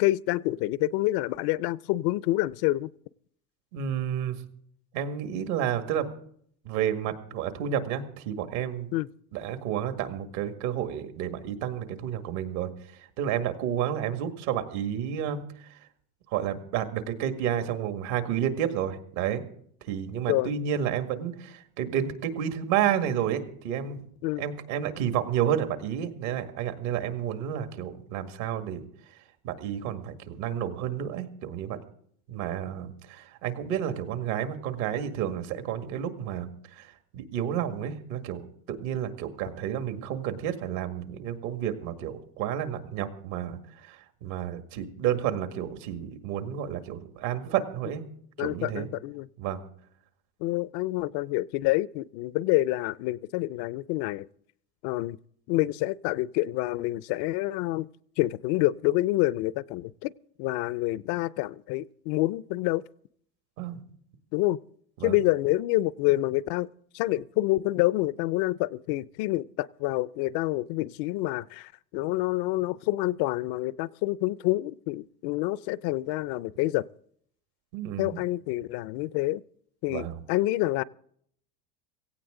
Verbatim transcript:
case đang cụ thể như thế có nghĩa là bạn đang không hứng thú làm sale đúng không? Ừm, em nghĩ là tức là về mặt gọi là thu nhập nhá, thì bọn em ừ. đã cố gắng là tạo một cái cơ hội để bạn ý tăng được cái thu nhập của mình rồi. Tức là em đã cố gắng là em giúp cho bạn ý uh, gọi là đạt được cái ca pê i trong vòng hai quý liên tiếp rồi đấy. Thì nhưng mà rồi. Tuy nhiên là em vẫn cái đến cái quý thứ ba này rồi ấy thì em ừ. em em lại kỳ vọng nhiều hơn ở bạn ý ấy. Nên là anh ạ, nên là em muốn là kiểu làm sao để bạn ý còn phải kiểu năng nổ hơn nữa ấy, kiểu như vậy. Mà anh cũng biết là kiểu con gái mà con gái thì thường là sẽ có những cái lúc mà bị yếu lòng ấy, là kiểu tự nhiên là kiểu cảm thấy là mình không cần thiết phải làm những cái công việc mà kiểu quá là nặng nhọc, mà mà chỉ đơn thuần là kiểu chỉ muốn gọi là kiểu an phận thôi ấy, kiểu an như phận, thế. An phận. Vâng. Ừ, anh hoàn toàn hiểu. Thì đấy thì vấn đề là mình phải xác định là như thế này, à, mình sẽ tạo điều kiện và mình sẽ uh, truyền cảm hứng được đối với những người mà người ta cảm thấy thích và người ta cảm thấy muốn phấn đấu, à. đúng không? Chứ à. Bây giờ nếu như một người mà người ta xác định không muốn phấn đấu mà người ta muốn an phận, thì khi mình đặt vào người ta một cái vị trí mà nó nó nó nó không an toàn, mà người ta không hứng thú, thì nó sẽ thành ra là một cái dập. ừ. Theo anh thì là như thế. Thì wow. anh nghĩ rằng là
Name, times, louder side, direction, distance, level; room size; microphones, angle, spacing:
voice 1, 0.0-2.9 8.9-9.1 20.3-20.5 24.2-24.4 48.4-49.3 50.4-54.3 54.8-55.2 55.5-57.9 58.2-60.1 60.4-62.8 64.3-64.6 65.0-66.7 66.9-76.9 78.0-79.4 79.8-80.8, left 17 dB, 60° left, 0.6 m, -27 dB
voice 2, 3.7-4.4 4.9-6.1 6.6-8.9 9.3-15.9 16.3-19.4 19.8-24.0 24.4-31.8 32.3-48.1 48.4-48.9 49.4-49.6 63.6-63.8 65.0-65.2 77.7-78.2 79.9-80.2, right 9 dB, 75° right, 2.1 m, -31 dB
17.0 x 16.0 x 3.8 m
supercardioid pair, 110°, 44 cm